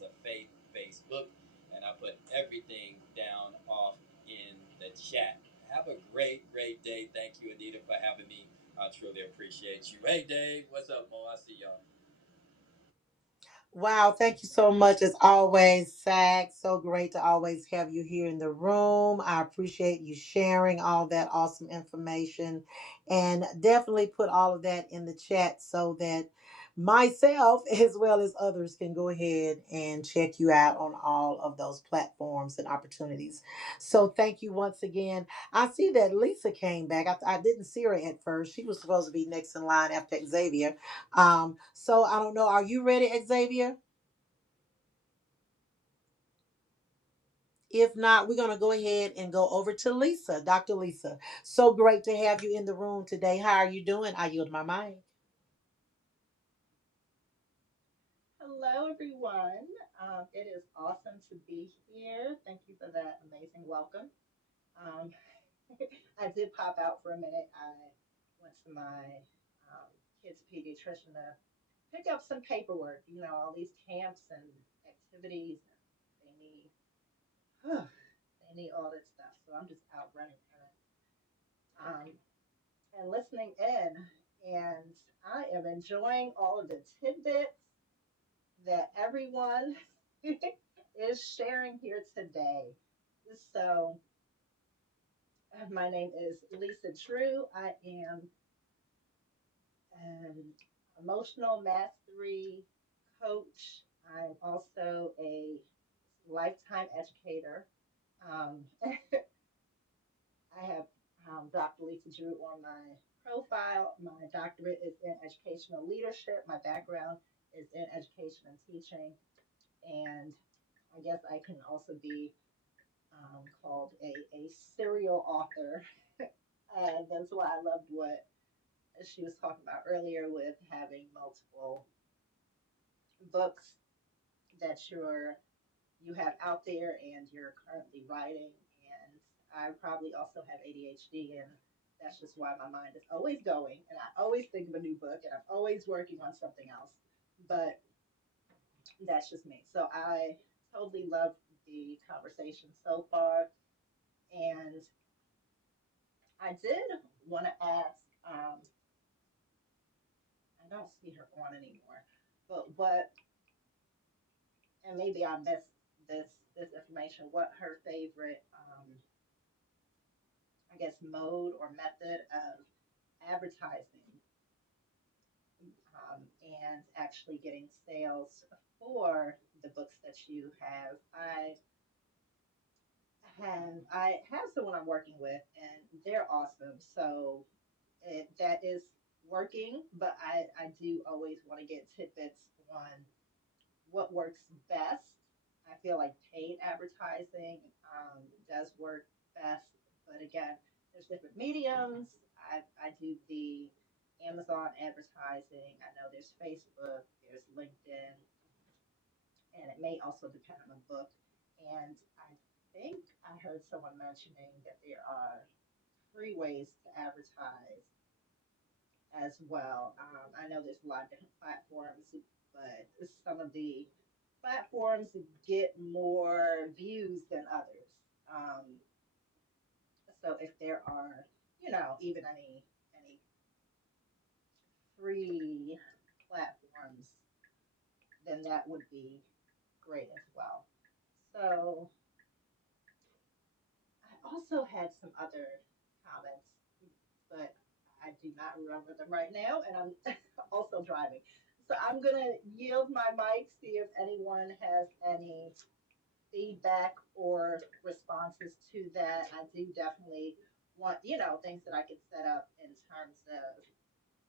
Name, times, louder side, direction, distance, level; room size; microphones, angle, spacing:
voice 1, 0.0-12.0 12.4-12.7, right 3 dB, 75° right, 1.2 m, -38 dB
voice 2, 13.7-41.5 41.8-43.7 47.7-54.9, equal, ahead, 0.4 m, -27 dB
voice 3, 58.4-64.1 64.8-65.4 65.9-67.9 68.4-69.2 69.6-69.9 70.2-71.3 71.9-74.5 75.1-75.6 76.4-76.6 77.6-78.1 78.4-80.7 81.8-82.2 82.9-84.1 84.4-84.9 85.2-87.5 88.6-89.8 90.2-90.5 90.9-92.7 93.3-94.0 95.5-98.3 99.9-100.5 101.0-102.6 103.2-105.6 106.2-107.6 108.2-109.2 110.5-110.8 111.2-113.0 113.2-117.2 117.5-119.1 119.8-120.3 120.9-122.3 123.1-125.9 126.2-126.3 126.7-128.2 128.9-131.8 133.2-133.7 134.6-135.3 136.0-138.5 138.8-139.1 139.5-141.5 142.0-146.9 147.5-147.7 149.0-150.3 150.7-151.3 151.7-153.4 154.3-154.8 156.4-157.0 157.3-157.9 158.2-158.6 160.6-162.0 162.5-163.0 164.8-165.6 166.1-166.2 166.6-169.0 170.7-172.6 173.2-173.8 175.6-178.4 178.8-179.3 179.6-181.5 183.2-187.4 188.0-188.8 189.2-192.3 192.7-193.0 193.9-194.3 194.7-195.0 195.7-199.0 199.4-199.6 200.1-200.5 200.9-202.0 202.4-203.7 204.2-208.1 209.5-211.0 211.6-212.3 212.7-214.5 214.8-215.4 216.1-217.1 217.4-217.8 219.1-221.1 221.4-222.2 222.5-223.8 224.4-227.8 228.3-228.8 230.2-231.2 231.6-232.6 233.0-233.2 235.0-235.9 236.3-237.0 238.3-239.2 239.9-240.6 241.3-241.9 244.0-245.6 246.0-246.4 247.3-247.5 248.0-250.2 250.5-251.4 251.7-255.5 256.3-256.9 257.2-260.3 260.8-261.8 262.1-263.6, right 3 dB, 45° right, 0.6 m, -38 dB
2.9 x 2.6 x 2.7 m
head